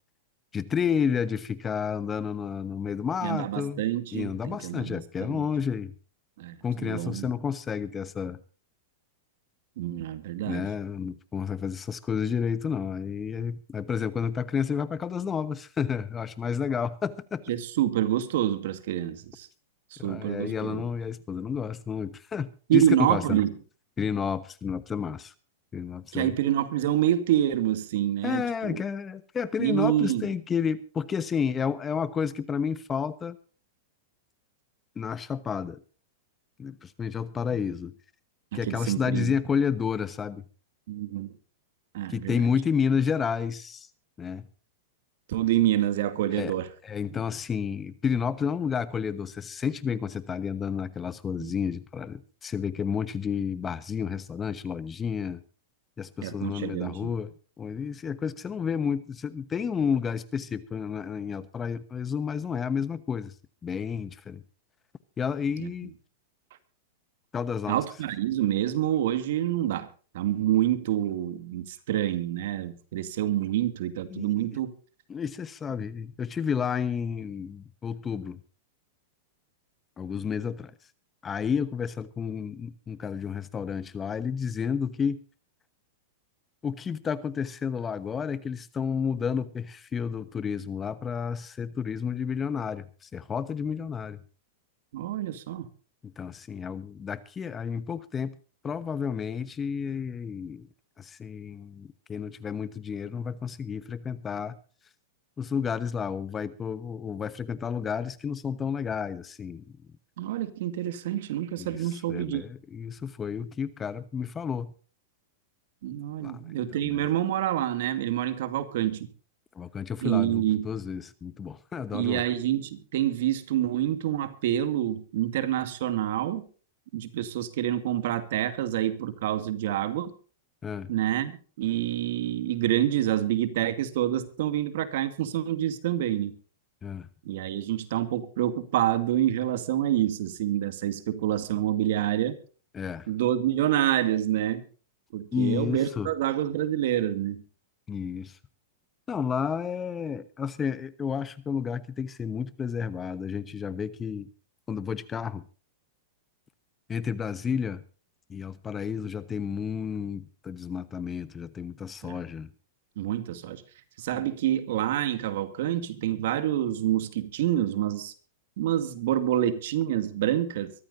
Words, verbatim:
De trilha, de ficar andando no, no meio do E andar mato, e bastante, andar tem que andar bastante, é, porque é longe, bastante. aí. É, Com é criança você não longe. consegue ter essa, Hum, É verdade. né, não consegue fazer essas coisas direito, não. Aí, aí, por exemplo, quando tá criança, ele vai para Caldas Novas, eu acho mais legal. Que é super gostoso para as crianças. E Super aí ela gostoso. não, e a esposa não gosta muito. Diz que não gosta, né? Pirinópolis, Pirinópolis, Pirinópolis é massa. Pirinópolis que aí é. Pirinópolis é um meio termo, assim, né? É, que Tipo, é, é, Pirinópolis tem pequenininho. aquele. Porque assim, é, é uma coisa que para mim falta na Chapada, né, principalmente Alto Paraíso, que é Aquele aquela cidadezinha centrinho. acolhedora, sabe? Uhum. Ah, é Que tem muito verdade. em Minas Gerais, né? Tudo em Minas é acolhedor. É, então, assim, Pirinópolis é um lugar acolhedor. Você se sente bem quando você está ali andando naquelas ruazinhas de parada. Você vê que é um monte de barzinho, restaurante, lojinha, e as É pessoas andando no meio da aconchegante. rua. Pô, isso é coisa que você não vê muito. Você tem um lugar específico, né, em Alto Paraíso, mas não é a mesma coisa, assim, bem diferente. E, a- e Caldas Novas, Alto Paraíso mesmo, hoje não dá. Tá muito estranho, né? Cresceu muito e tá tudo e, muito. e você sabe, eu tive lá em outubro, alguns meses atrás. Aí eu conversando com um, um cara de um restaurante lá, ele dizendo que o que está acontecendo lá agora é que eles estão mudando o perfil do turismo lá para ser turismo de milionário, ser rota de milionário. Olha só. Então, assim, é algo- daqui a em pouco tempo, provavelmente, assim, quem não tiver muito dinheiro não vai conseguir frequentar os lugares lá, ou vai, pro- ou vai frequentar lugares que não são tão legais, assim. Olha que interessante. Nunca sabia, não Isso, é, soube disso. é, isso foi o que o cara me falou Olha, lá, né? eu Então, tenho, meu é, irmão mora lá, né? Ele mora em Cavalcante. Cavalcante eu fui lá, viu? E, Duas vezes, muito bom, adoro e lá. aí a gente tem visto muito um apelo internacional de pessoas querendo comprar terras aí por causa de água, É, né? E, e grandes, as big techs todas estão vindo para cá em função disso também, né? é. E aí a gente está um pouco preocupado em relação a isso, assim, dessa especulação imobiliária É, dos milionários, né? Porque é o berço isso, das águas brasileiras, né? isso. Não, lá é, assim, eu acho que é um lugar que tem que ser muito preservado. A gente já vê que, quando eu vou de carro, entre Brasília e Alto Paraíso já tem muito desmatamento, já tem muita soja. Muita soja. Você sabe que lá em Cavalcante tem vários mosquitinhos, umas, umas borboletinhas brancas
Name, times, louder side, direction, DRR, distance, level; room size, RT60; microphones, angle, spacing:
voice 1, 0.5-3.8 4.1-5.9 6.6-8.4 10.4-17.4 20.0-23.4 24.0-25.3 25.7-26.3 28.2-33.4 35.0-35.8 36.6-37.9 38.5-40.4 42.1-43.9 44.2-44.5 46.3-46.6 46.8-55.4 56.0-57.3 57.6-63.3 63.6-64.4 65.2-65.9 67.3-67.8 74.1-74.5 75.1-78.4 80.0-80.7 81.2-85.2 86.6-94.2 96.0-98.4 98.6-100.7 101.0-104.6 105.4-109.8 111.6-114.7 116.2-116.4 116.7-117.1 119.6-122.2 130.6-130.9 136.8-137.1 142.7-143.1 145.3-146.1 147.9-148.4 149.1-154.3 154.7-155.4 156.9-157.8 158.3-162.5 164.1-164.3, left 6 dB, 20° left, 15 dB, 1.1 m, -31 dB
voice 2, 3.2-5.5 6.4-7.3 9.8-10.7 17.5-19.5 19.9-20.9 22.7-23.5 26.1-28.8 29.6-30.3 38.5-39.3 40.9-41.3 41.9-42.4 45.3-46.7 51.4-51.6 56.2-57.1 65.6-65.7 67.7-69.9 70.1-74.7 94.9-95.7 110.2-112.5 115.8-119.1 120.0-120.7 121.9-126.5 126.9-130.1 130.9-136.3 137.2-142.4 143.1-144.6 145.1-147.4 162.0-162.2 163.0-163.6 164.0-168.1 168.6-170.7, right 12 dB, 70° right, 11 dB, 2.3 m, -27 dB
23.5 x 14.0 x 2.7 m, 0.39 s
hypercardioid pair, 125°, 0 cm